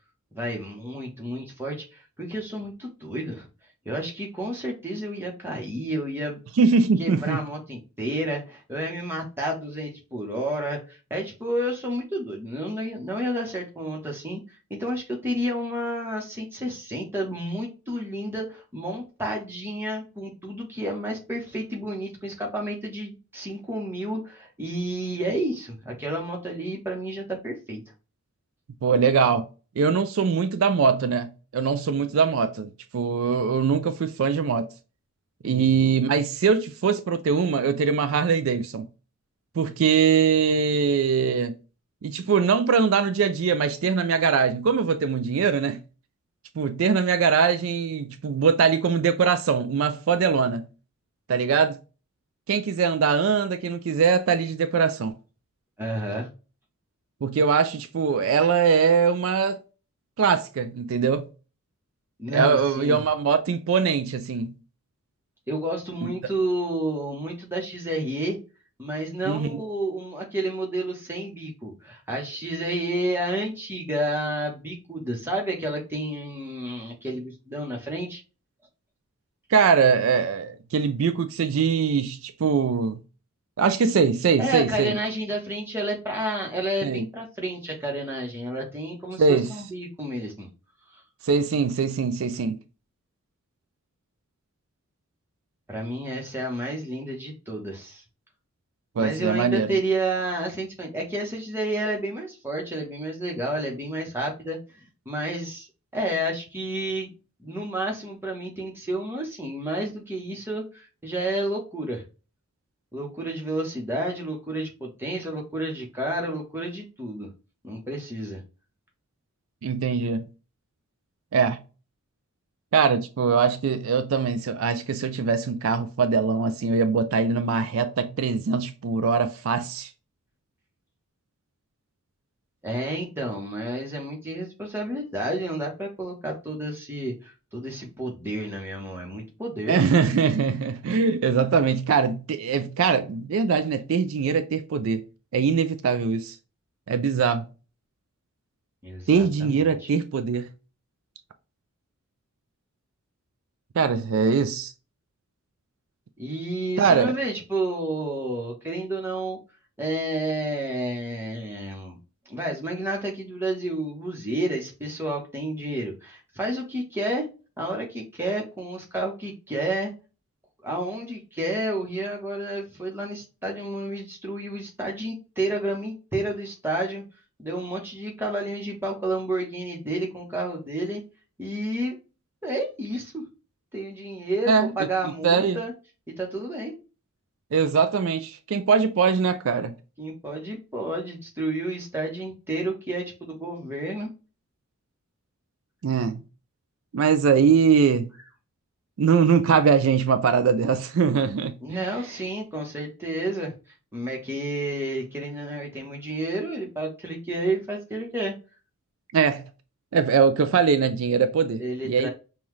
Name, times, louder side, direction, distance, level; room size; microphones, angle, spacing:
voice 1, 0.3-3.5 3.8-6.4 7.0-27.8 35.4-35.9 55.8-56.3 62.2-63.0 65.5-68.4 68.8-78.2 84.4-90.5 90.9-91.0 95.7-98.0 99.0-105.7 105.9-107.1 107.4-112.0 112.9-117.3 117.6-118.4 132.6-139.8 148.8-149.9 156.2-159.4 159.8-162.0 162.3-167.3 167.6-169.9 170.6-177.0 177.4-181.0 181.4-182.0 182.4-183.2 183.7-185.7 186.1-186.7 190.0-194.1 201.6-203.5 203.9-208.3 211.6-212.1, right 1 dB, 10° right, 1.0 m, -30 dB
voice 2, 6.6-7.4 28.8-29.5 29.8-34.7 35.4-38.9 39.6-41.6 42.0-45.8 46.6-50.7 51.3-51.8 52.5-55.1 57.2-59.6 60.2-61.3 62.3-64.6 66.0-66.1 69.3-69.5 79.5-83.0 83.6-85.0 86.8-87.0 89.2-89.5 91.2-92.6 99.0-99.8 119.6-120.3 121.3-121.6 122.7-129.9 139.7-145.0 145.3-146.3 146.9-147.5 149.1-150.5 153.8-154.7 156.8-157.1 184.5-184.7 185.0-185.6 187.5-189.8 195.8-196.2 196.9-198.1 199.0-201.9 209.1-209.4 209.9-212.1, right 6 dB, 65° right, 0.4 m, -22 dB
5.4 x 2.4 x 3.1 m
head